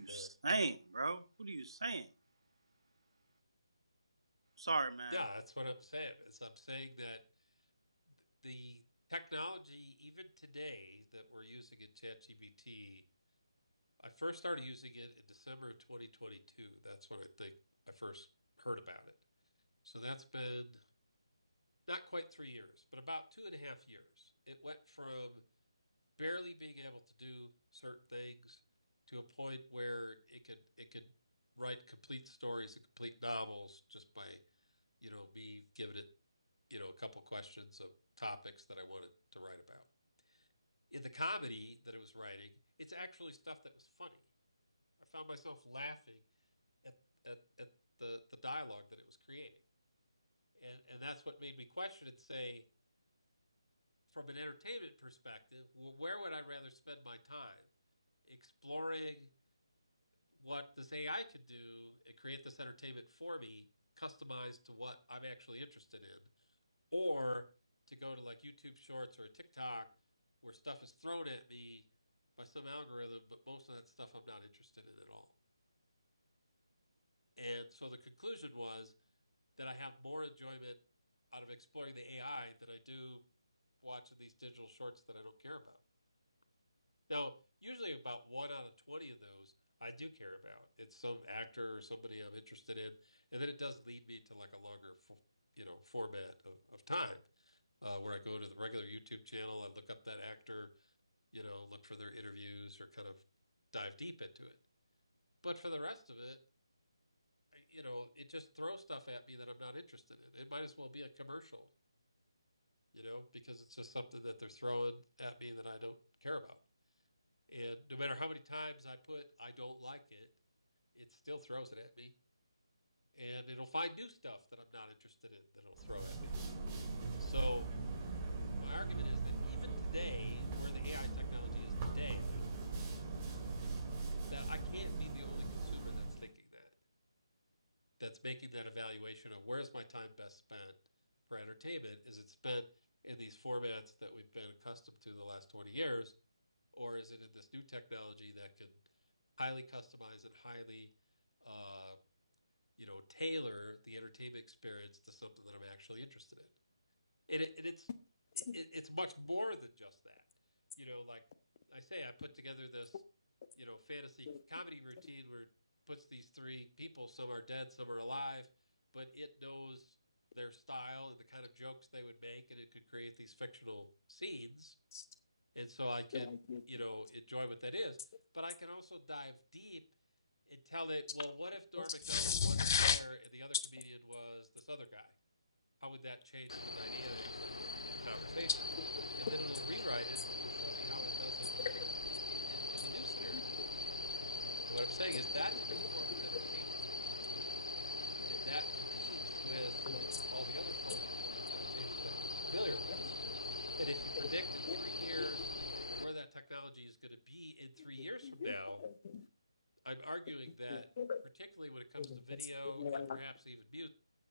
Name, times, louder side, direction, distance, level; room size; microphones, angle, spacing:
voice 1, 0.0-2.1 4.6-5.2, right 3 dB, 65° right, 1.1 m, -37 dB
voice 2, 5.1-7.2 8.4-8.8 9.1-13.0 14.0-17.5 17.9-18.3 18.6-19.1 19.8-20.8 21.9-25.4 26.2-28.6 29.1-31.1 31.6-34.4 35.0-36.0 36.7-37.9 38.2-39.8 40.9-42.5 42.8-44.2 45.1-46.2 46.8-46.9 47.2-47.7 48.0-49.5 50.5-52.6 54.1-57.7 58.3-59.3 60.4-63.6 64.0-66.2 66.9-67.4 67.9-69.8 70.4-71.8 72.4-75.3 77.4-78.9 79.6-80.7 81.3-83.2 83.8-85.8 87.1-87.3 87.6-89.5 89.8-94.9 95.6-100.7 101.3-103.2 103.7-104.6 105.4-106.4 107.5-111.7 112.9-116.0 116.2-116.6 117.5-120.3 120.9-122.1 123.1-126.3 127.2-127.7 128.6-132.5 134.3-136.7 138.0-140.7 141.3-142.6 143.0-146.1 146.7-148.7 149.4-150.9 151.4-152.0 152.8-156.5 157.3-157.9 158.4-160.2 160.8-161.2 161.7-162.9 163.6-165.5 165.9-168.5 168.9-169.9 170.3-174.7 175.5-176.3 176.7-178.0 178.3-179.8 180.5-185.1 185.8-187.7 188.0-188.5 189.2-191.5 192.3-193.5 194.6-196.6 198.3-199.7 200.3-203.0 203.4-205.4 206.0-208.8 209.8-210.9 211.4-213.9, left 1 dB, 85° left, 1.6 m, -45 dB
sound 1, 125.7-136.3, right 3 dB, 25° right, 2.2 m, -40 dB
voice 3, 176.1-176.6 181.8-183.0 189.0-189.1 191.6-191.9 192.9-193.0 193.3-193.7 195.1-195.2 195.5-196.2 199.9-200.2 202.9-203.0 204.7-204.8 205.2-205.3 207.8-208.5 208.8-209.3 210.7-211.2 212.0-212.4 212.8-213.2, left 6 dB, 35° left, 1.0 m, -38 dB
sound 2, 186.5-206.0, left 2 dB, 65° left, 1.7 m, -41 dB
12.0 x 8.8 x 4.2 m
figure-of-eight pair, 150°, 3 cm